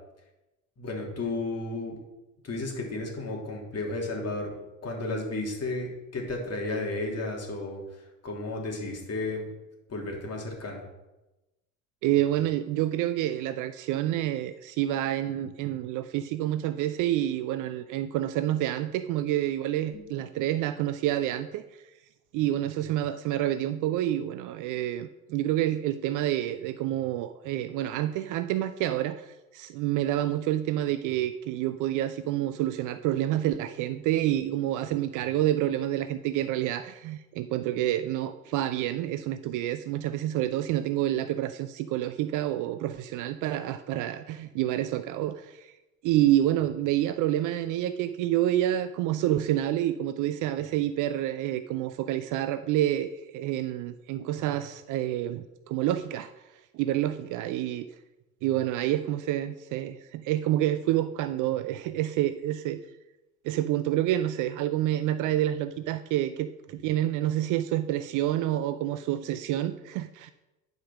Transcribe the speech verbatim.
Bueno, tú, tú dices que tienes como complejo de Salvador. Cuando las viste, ¿qué te atraía de ellas o cómo decidiste volverte más cercano? Eh, bueno, yo creo que la atracción eh, sí va en, en lo físico muchas veces y bueno, en, en conocernos de antes, como que igual es- las tres las conocía de antes y bueno, eso se me, ha- se me repetió un poco y bueno, eh, yo creo que el, el tema de, de cómo, eh, bueno, antes, antes más que ahora, s- me daba mucho el tema de que, que yo podía así como solucionar problemas de la gente y como hacerme cargo de problemas de la gente que en realidad encuentro que no va bien, es una estupidez, muchas veces sobre todo si no tengo la preparación psicológica o profesional para, para llevar eso a cabo. Y bueno, veía problemas en ella que, que yo veía como solucionable y como tú dices, a veces hiper, eh, como focalizarle en, en cosas eh, como lógicas, hiperlógicas. Y, y bueno, ahí es como se, se, es como que fui buscando ese, ese, ese punto. Creo que, no sé, algo me, me atrae de las loquitas que, que, que tienen, no sé si es su expresión o, o como su obsesión.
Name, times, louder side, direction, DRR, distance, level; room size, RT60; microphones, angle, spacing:
voice 1, 0.8-2.0 2.4-4.5 4.8-9.5 9.9-10.8 19.9-20.0, left 2 dB, 30° left, -1 dB, 3.2 m, -33 dB
voice 2, 12.0-21.8 22.3-45.7 46.0-56.3 56.7-57.9 58.4-62.8 63.4-70.3, right 13 dB, 45° right, 12 dB, 0.5 m, -28 dB
10.0 x 5.2 x 6.0 m, 1.0 s
figure-of-eight pair, 65°, 46 cm